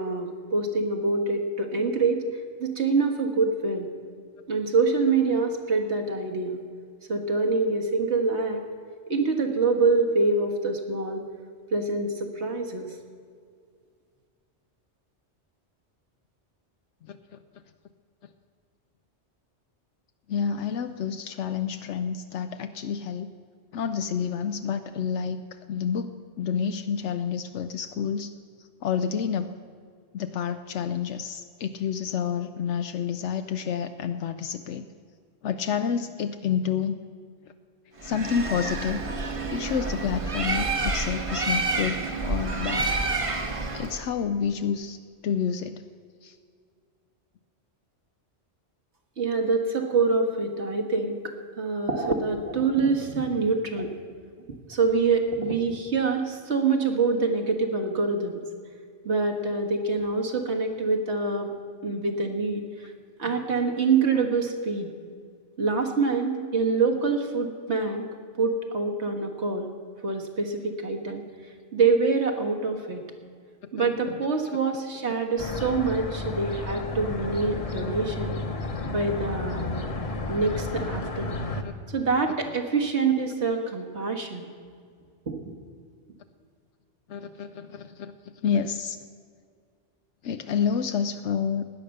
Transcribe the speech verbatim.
uh, posting about it to encourage the chain of a goodwill. And social media spread that idea. So turning a single act into the global wave of the small, pleasant surprises. Yeah, I love those challenge trends that actually help. Not the silly ones, but like the book donation challenges for the schools or the clean up the park challenges. It uses our natural desire to share and participate, but channels it into something positive. It shows the platform itself is not good or bad. It's how we choose to use it. Yeah, that's the core of it, I think. Uh, so the tool is uh, neutral. So we we hear so much about the negative algorithms, but uh, they can also connect with uh, with the need at an incredible speed. Last month, a local food bank put out on a call for a specific item. They were out of it, but the post was shared so much they had to make a donation by the next after. So that efficient is the compassion. Yes, it allows us for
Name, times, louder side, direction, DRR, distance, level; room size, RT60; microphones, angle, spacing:
voice 1, 0.0-3.9 4.5-6.6 7.1-8.6 9.1-11.2 11.7-12.9 49.2-51.2 51.6-53.9 54.5-58.4 59.0-61.5 61.8-62.9 63.2-64.9 65.6-68.1 68.4-69.7 70.0-71.2 71.7-73.0 73.7-78.4 78.8-79.9 80.3-81.5 81.9-84.5 85.3-85.4, right 4 dB, 70° right, 4 dB, 1.8 m, -25 dB
voice 2, 20.3-23.3 23.7-28.3 28.8-29.6 30.1-34.9 35.4-37.0 38.0-39.0 39.5-42.9 43.7-45.0 45.2-45.8 46.2-46.3 73.8-73.9 77.8-77.9 81.6-81.7 87.1-89.0 90.2-91.6, left 7 dB, 80° left, 8 dB, 0.9 m, -29 dB
Bird, 38.0-44.1, right 3 dB, 30° right, 0.9 m, -29 dB
sound 1, 75.4-81.6, left 2 dB, 35° left, 1.0 m, -32 dB
17.0 x 10.0 x 6.5 m, 2.1 s
omnidirectional pair, 1.2 m